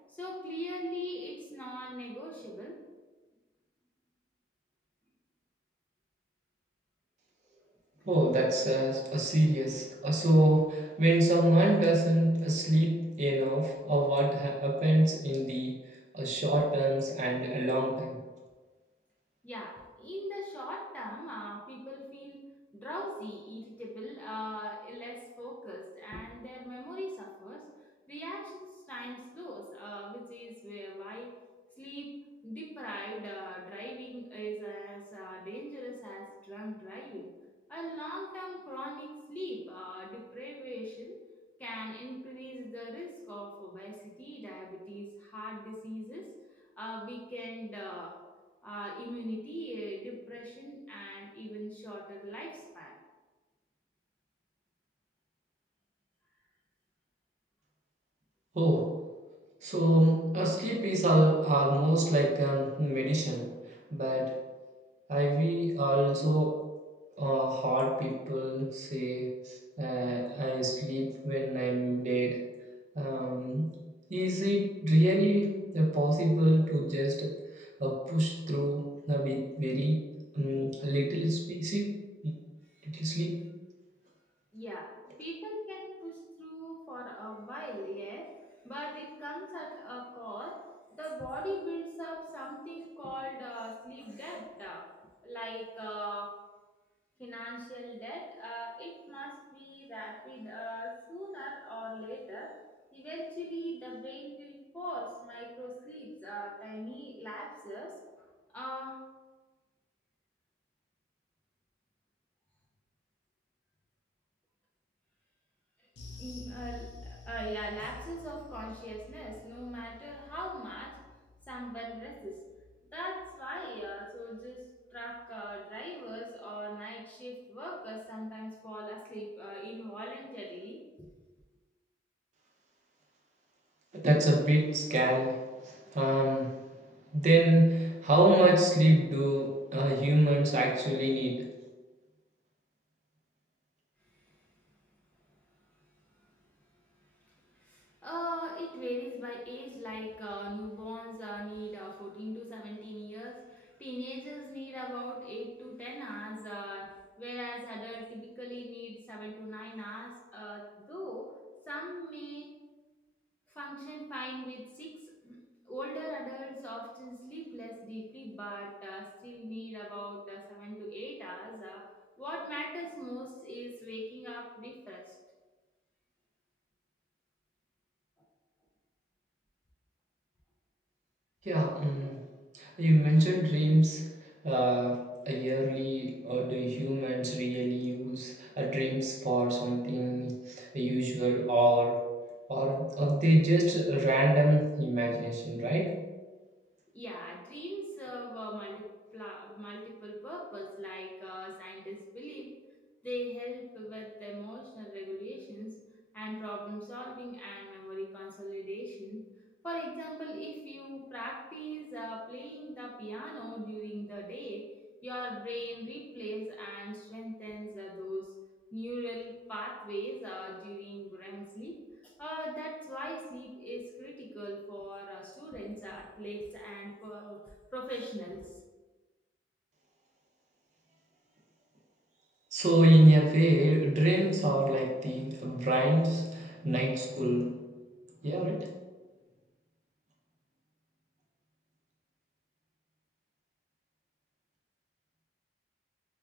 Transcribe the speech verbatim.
So clearly it's non-negotiable. Oh, that's uh, a serious. Uh, so, when someone doesn't uh, sleep enough, uh, what ha- happens in the uh, short terms and a long time? Yeah, in the short term, uh, people feel drowsy, irritable, uh, less focused, and their memory suffers. Reactions time slows, uh, which is where why sleep deprived uh, driving is as uh, dangerous as drunk driving. A long term chronic sleep uh, deprivation can increase the risk of obesity, diabetes, heart diseases, uh, weakened. Uh, uh, immunity, uh, depression, and even shorter lifespan. Oh, so uh, sleep is al- almost like um, medicine, but I we also uh, heard people say uh, I sleep when I'm dead. Um, is it really uh, possible to just uh, push through uh, with very um, little sleep? Little sleep? Yeah, people can push through for a while, yes, but it comes at a cost. The body builds up something called uh, sleep debt, uh, like uh, financial debt. Uh, it must be rapid uh, sooner or later. Eventually, the brain will force micro sleeps, uh, tiny lapses. Uh, Mm, uh, uh, yeah, lapses of consciousness, no matter how much someone resists. That's why uh, soldiers, truck uh, drivers, or night shift workers sometimes fall asleep uh, involuntarily. That's a bit scary. Um, then, how much sleep do uh, humans actually need? Uh, it varies by age, like uh, newborns uh, need uh, fourteen to seventeen years, teenagers need about eight to ten hours, uh, whereas adult typically need seven to nine hours, uh, though some may function fine with six. Older adults often sleep less deeply but uh, still need about uh, seven to eight hours. Uh, what matters most is waking up refreshed. Yeah, mm, you mentioned dreams. Uh, yearly, or do humans really use uh, dreams for something usual, or or or they just random imagination, right? Yeah, dreams serve a multiple, multiple purpose, like uh, scientists believe they help with emotional regulations and problem solving and memory consolidation. For example, if you practice uh, playing the piano during the day, your brain replays and strengthens uh, those neural pathways uh, during R E M sleep. Uh, that's why sleep is critical for uh, students, athletes, and uh, professionals. So, in a way, dreams are like the brain's night school. Yeah, right.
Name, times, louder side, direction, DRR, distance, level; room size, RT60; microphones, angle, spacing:
voice 1, 0.1-2.8 9.8-9.9 10.3-10.4 19.4-22.4 22.7-27.7 28.1-31.3 31.8-32.1 32.4-37.3 37.7-41.2 41.6-46.3 46.8-48.2 48.6-53.0 82.7-82.8 84.5-88.4 88.6-90.6 90.9-94.9 95.2-96.4 97.2-102.6 102.9-108.0 108.5-109.0 116.2-121.0 121.5-122.4 122.9-131.1 147.2-161.3 161.7-162.5 163.6-165.4 165.7-175.2 182.0-182.1 183.1-183.2 196.9-202.5 203.0-205.7 206.1-209.2 209.6-214.7 215.0-218.3 218.7-221.8 222.0-228.6, equal, 10° left, -3 dB, 0.3 m, -41 dB
voice 2, 8.1-18.2 58.5-58.9 59.6-64.4 65.1-66.5 67.2-72.4 72.9-73.7 74.1-77.3 77.5-80.0 80.3-81.9 82.2-82.3 82.8-83.3 134.0-136.5 137.1-141.4 181.4-182.2 182.5-185.0 185.3-192.0 192.5-195.9 232.5-237.6 238.2-238.7, right 1 dB, 40° right, -1 dB, 0.5 m, -27 dB
sound 1, 116.0-124.6 124.9-125.1 125.5-125.6, left 3 dB, 85° left, 0.5 m, -51 dB
4.4 x 2.3 x 2.3 m, 1.3 s
head